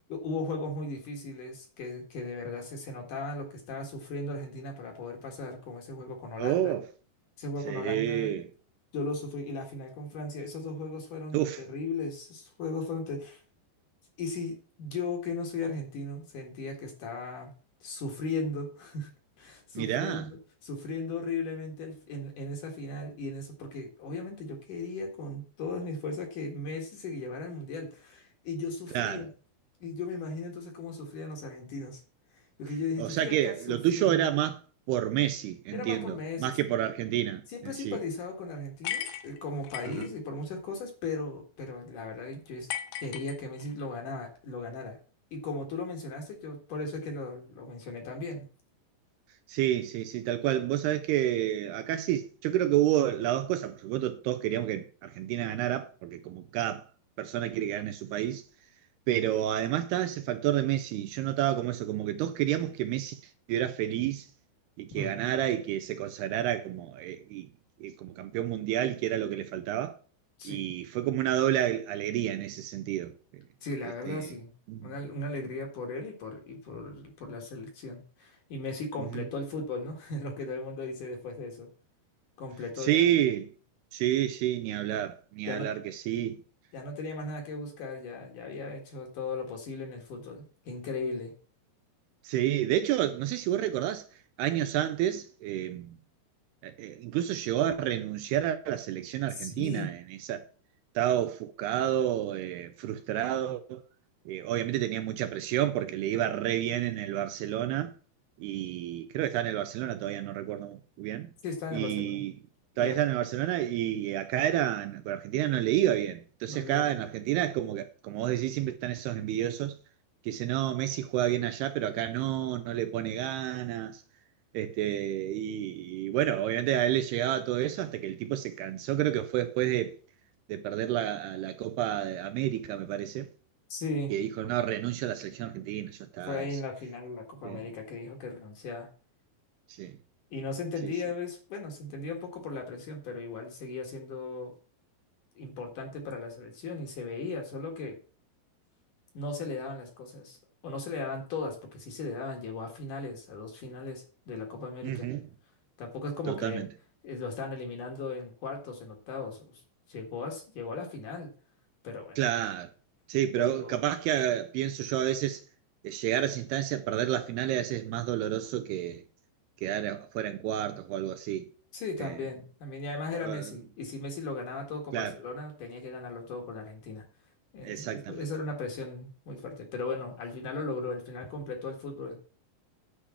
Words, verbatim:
Hubo juegos muy difíciles que, que de verdad se, se notaba lo que estaba sufriendo Argentina para poder pasar, como ese juego con Holanda. Oh, Ese juego con Holanda, sí. yo lo sufrí. Y la final con Francia, esos dos juegos fueron Uf, terribles. Esos juegos fueron ter- Y si yo, que no soy argentino, sentía que estaba sufriendo, mirá. sufriendo, sufriendo horriblemente en, en esa final y en eso, porque obviamente yo quería con todas mis fuerzas que Messi se llevara al mundial y yo sufría. Claro. Y yo me imagino entonces cómo sufrían los argentinos. Porque yo dije, O yo sea nunca que lo tuyo era sufrí, más por Messi, era más por entiendo, Messi, más que por sí. Argentina Siempre he en sí. simpatizado con Argentina eh, como país Ajá. y por muchas cosas, pero, pero la verdad yo es- quería que Messi lo ganara, lo ganara. Y como tú lo mencionaste, yo por eso es que lo, lo mencioné también. Sí, sí, sí, tal cual. Vos sabés que acá sí, yo creo que hubo las dos cosas. Por supuesto, todos queríamos que Argentina ganara, porque como cada persona quiere que gane su país, pero además estaba ese factor de Messi. Yo notaba como eso, como que todos queríamos que Messi estuviera feliz y que Mm, ganara y que se consagrara como, eh, y- y como campeón mundial, que era lo que le faltaba. sí, Y fue como una doble ale- alegría en ese sentido. sí, la verdad Este, sí. Una, una alegría por él y por, y por, por la selección. Y Messi completó ujú. el fútbol, ¿no? Es lo que todo el mundo dice después de eso. Completó ya. Sí, sí, sí, ni hablar, ni Ya no, hablar que sí. ya no tenía más nada que buscar, ya, ya había hecho todo lo posible en el fútbol. Increíble. Sí, de hecho, no sé si vos recordás, años antes, eh, eh, incluso llegó a renunciar a la selección argentina Sí, en esa. Estaba ofuscado, eh, frustrado. Eh, obviamente tenía mucha presión porque le iba re bien en el Barcelona. Y creo que estaba en el Barcelona, todavía no recuerdo muy bien. sí, está en el Barcelona. Y todavía está en el Barcelona y acá era, con Argentina no le iba bien. No Entonces le acá en iba. Argentina es como que, como vos decís, siempre están esos envidiosos que dicen, no, Messi juega bien allá, pero acá no, no le pone ganas. Este, y, y bueno, obviamente a él le llegaba todo eso hasta que el tipo se cansó, creo que fue después de, de perder la, la Copa de América, me parece, que Sí, dijo, no, renuncio a la selección argentina, ya fue está. ahí en Dice. la final de la Copa Eh, América que dijo que renunciaba. sí, Y no se sí, entendía, sí. ¿ves? Bueno, se entendía un poco por la presión, pero igual seguía siendo importante para la selección y se veía, solo que no se le daban las cosas, o no se le daban todas, porque sí se le daban, llegó a finales, a dos finales de la Copa América. Ujú, Tampoco es como que totalmente. eh, lo estaban eliminando en cuartos, en octavos, llegó a, llegó a la final, pero bueno, Claro, sí, pero llegó. capaz que eh, pienso yo a veces eh, llegar a esa instancia, perder las finales a veces es más doloroso que quedar fuera en cuartos o algo así. Sí, Eh, también, también, y además era eh, Messi, y si Messi lo ganaba todo con claro, Barcelona, tenía que ganarlo todo con Argentina. Eh, eso, eso era exactamente. una presión muy fuerte, pero bueno, al final lo logró, al final completó el fútbol.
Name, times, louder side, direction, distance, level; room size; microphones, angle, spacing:
voice 1, 0.1-6.8 7.4-8.3 8.9-13.4 14.2-17.5 17.8-19.1 19.4-20.4 20.6-29.3 29.8-32.0 32.6-34.3 35.7-36.6 37.5-42.7 43.0-45.0 45.3-48.4 64.9-65.2 70.4-70.7 73.6-74.5 74.8-81.7 82.4-83.0 85.5-85.7 86.7-91.3 99.4-99.9 111.4-112.2 112.7-113.0 116.5-117.0 133.7-134.1 136.3-138.9 140.3-144.5 145.4-148.0 149.1-150.4 150.6-155.1 155.8-156.6 157.0-159.6 159.9-161.3 161.8-162.3 163.4-163.8 171.7-177.0 177.5-182.2, left 3 dB, 55° left, 2.9 m, -37 dB
voice 2, 6.4-6.9 7.7-8.5 11.3-11.6 19.8-20.2 28.9-29.2 33.0-34.6 34.9-38.0 39.9-40.0 49.5-56.8 57.2-58.4 59.1-63.2 63.5-64.3 64.8-67.5 67.8-70.0 70.4-73.1 73.8-74.3 74.7-74.9 79.0-79.3 82.8-83.5 83.9-86.4 92.2-94.1 94.4-96.0 96.6-100.5 101.0-103.8 104.3-107.9 108.4-111.3 111.7-112.3 112.8-119.8 120.2-124.0 124.5-129.9 130.5-133.3 134.1-136.5 137.4-137.6 139.7-139.9 140.8-140.9 154.8-155.2 156.3-156.7 162.2-162.7 163.1-165.4 165.8-169.0 169.6-171.5 172.0-172.2 173.2-173.5 174.9-175.2 177.6-178.2, right 12 dB, 80° right, 2.5 m, -30 dB
sound 1, 38.8-40.1 42.7-43.9, left 11 dB, 80° left, 2.9 m, -36 dB
10.0 x 5.1 x 7.1 m
omnidirectional pair, 5.0 m